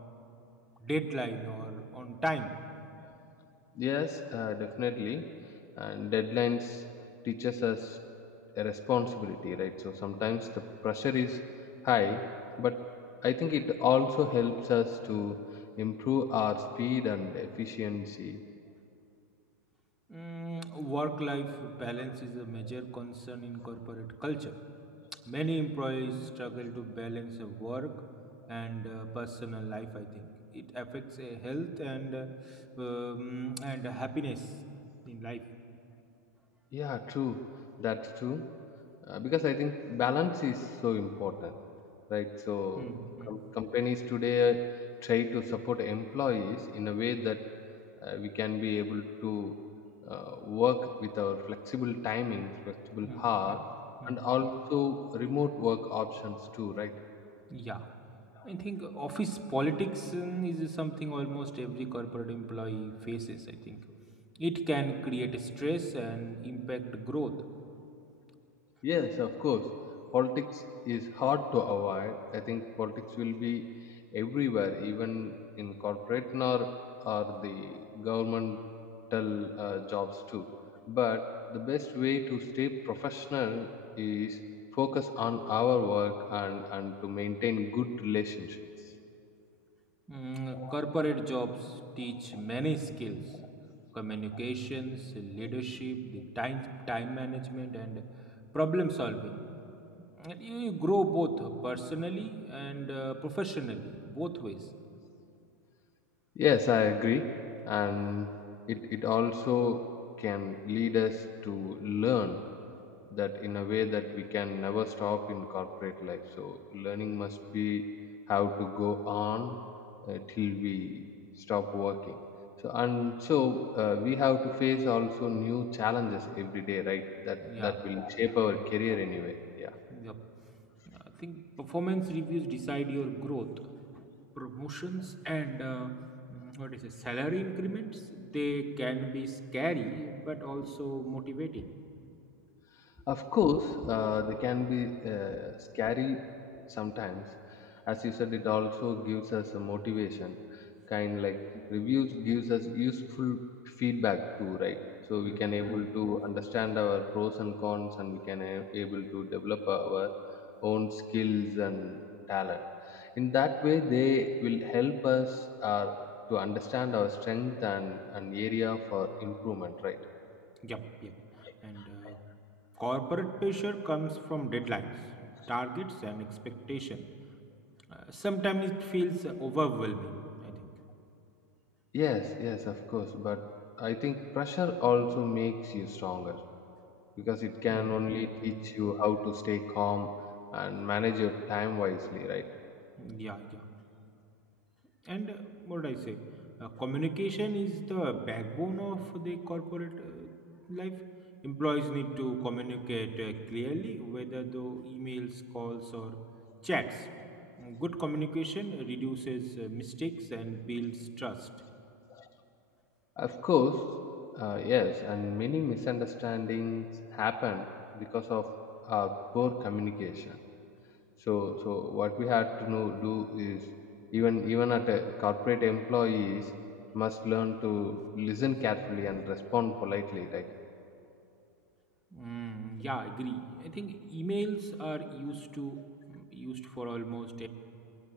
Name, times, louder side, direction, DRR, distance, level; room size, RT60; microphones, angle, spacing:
voice 1, 0.8-2.5 20.1-24.6 25.3-27.9 28.5-34.5 35.0-35.4 42.8-43.4 53.0-53.6 54.0-54.2 57.5-57.9 58.4-63.8 64.4-67.4 76.1-76.2 90.1-93.4 93.9-98.1 98.5-99.4 100.2-104.7 127.4-127.7 128.5-128.6 129.9-130.2 130.9-133.5 133.9-134.1 134.4-135.9 136.3-141.7 151.5-151.7 155.2-155.9 170.6-171.1 171.6-172.2 172.8-174.9 175.5-177.1 177.9-180.7 187.7-188.7 193.0-193.6 195.0-196.2 196.6-200.3 200.7-201.0 201.4-206.2 206.6-207.1 207.6-211.5 232.1-235.8 236.1-237.5, right 2 dB, 5° right, 4 dB, 1.6 m, -35 dB
voice 2, 3.8-5.3 5.8-6.8 7.2-8.0 8.6-11.4 11.8-12.3 12.6-12.8 13.2-18.4 22.6-22.8 36.7-37.4 37.8-38.4 39.1-41.5 42.1-42.9 43.3-47.5 48.0-49.5 50.0-53.6 54.0-56.9 58.4-58.5 68.8-69.7 70.1-76.7 77.0-78.6 79.1-80.5 80.9-83.7 84.0-84.4 84.7-88.9 90.5-90.7 106.4-107.4 107.6-108.3 108.7-109.9 110.2-112.4 113.1-117.8 118.3-119.6 120.0-121.0 121.4-122.2 122.6-129.7 143.1-146.2 146.7-151.4 151.7-154.8 155.1-160.1 160.6-166.0 166.3-170.0 171.4-172.2 175.4-175.5 181.9-186.4 187.2-190.2 190.5-192.5 199.5-199.6 212.1-212.3 213.2-213.9 214.3-217.7 217.9-220.4 221.2-223.7 224.1-226.5 226.9-230.4, left 7 dB, 30° left, 4 dB, 1.0 m, -31 dB
21.5 x 17.0 x 8.6 m, 2.8 s
hypercardioid pair, 105°, 10 cm